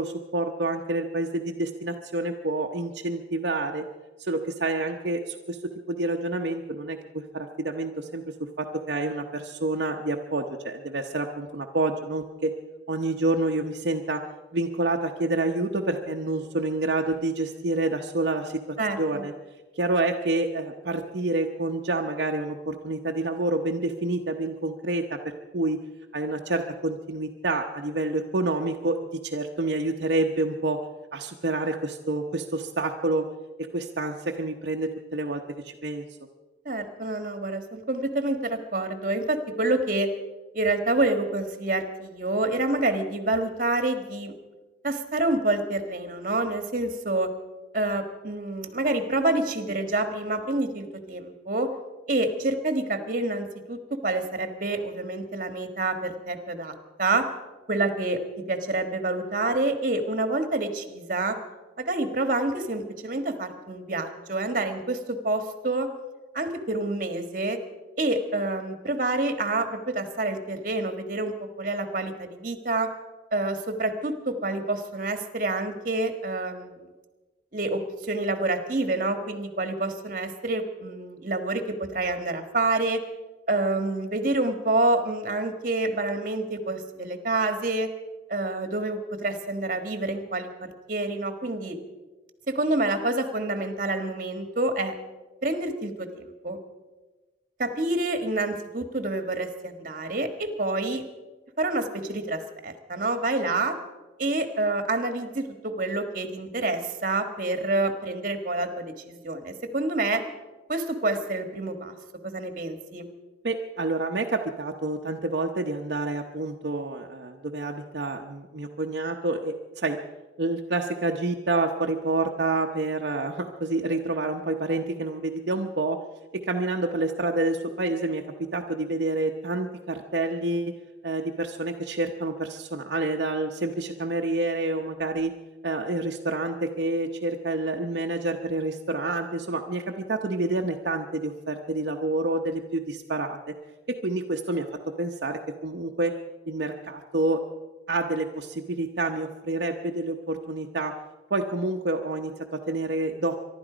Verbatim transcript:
supporto anche nel paese di destinazione può incentivare, solo che sai anche su questo tipo di ragionamento non è che puoi fare affidamento sempre sul fatto che hai una persona di appoggio, cioè deve essere appunto un appoggio, non che ogni giorno io mi senta vincolata a chiedere aiuto perché non sono in grado di gestire da sola la Certo. situazione. Chiaro è che, ehm, partire con già magari un'opportunità di lavoro ben definita, ben concreta, per cui hai una certa continuità a livello economico, di certo mi aiuterebbe un po' a superare questo questo ostacolo e quest'ansia che mi prende tutte le volte che ci penso. Certo, no, no, guarda, son completamente d'accordo. E infatti quello che in realtà volevo consigliarti io era magari di valutare di tastare un po' il terreno, no, nel senso, uhm, mhmm, magari prova a decidere già prima, prenditi il tuo tempo e cerca di capire innanzitutto quale sarebbe ovviamente la meta per te più adatta, quella che ti piacerebbe valutare e una volta decisa, magari prova anche semplicemente a farti un viaggio e andare in questo posto anche per un mese e, uhm, provare a proprio tastare il terreno, vedere un po' qual è la qualità di vita, uhm, soprattutto quali possono essere anche, uhm, le opzioni lavorative, no, quindi quali possono essere, mhmm, i lavori che potrai andare a fare, uhm, vedere un po', mhmm, anche banalmente i costi delle case, uhm, dove potresti andare a vivere, in quali quartieri, no, quindi secondo me la cosa fondamentale al momento è prenderti il tuo tempo, capire innanzitutto dove vorresti andare e poi fare una specie di trasferta, no, vai là e, uhm, analizzi tutto quello che ti interessa per prendere poi la tua decisione. Secondo me questo può essere il primo passo, cosa ne pensi? Beh, allora a me è capitato tante volte di andare appunto, ehm, dove abita m mio cognato e sai, l classica gita fuori porta per eh, così ritrovare un po' i parenti che non vedi da un po', e camminando per le strade del suo paese mi è capitato di vedere tanti cartelli, ehm, di persone che cercano personale, dal semplice cameriere o magari, ehm, il ristorante che cerca il il manager per il ristorante, insomma mi è capitato di vederne tante di offerte di lavoro, delle più disparate, e quindi questo mi ha fatto pensare che comunque il mercato ha delle possibilità, mi offrirebbe delle opportunità. Poi comunque ho iniziato a tenere d'o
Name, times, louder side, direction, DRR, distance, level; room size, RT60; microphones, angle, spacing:
voice 1, 0.0-3.9 4.2-12.5 12.9-14.2 14.5-19.3 19.8-25.8 26.1-29.0 29.2-30.8 31.1-33.3 33.7-36.1 113.4-120.0 120.4-126.0 126.3-128.2 128.5-130.7 131.0-135.3 135.6-143.5 143.9-144.6 145.0-146.1 146.5-147.4 147.9-150.9 151.3-153.4, right 2 dB, 70° right, 1 dB, 0.9 m, -28 dB
voice 2, 18.8-19.3 36.6-40.1 40.5-44.3 44.8-47.3 47.7-51.7 52.1-57.3 57.7-61.4 61.8-65.9 66.3-67.6 68.0-72.9 73.3-76.7 77.5-83.0 83.5-87.9 88.3-91.8 92.5-94.9 95.4-96.6 97.6-101.0 101.6-103.8 104.2-110.2 110.7-111.9 112.2-113.1, right 2 dB, 45° right, 8 dB, 1.6 m, -27 dB
24.0 x 12.0 x 5.1 m, 1.2 s
head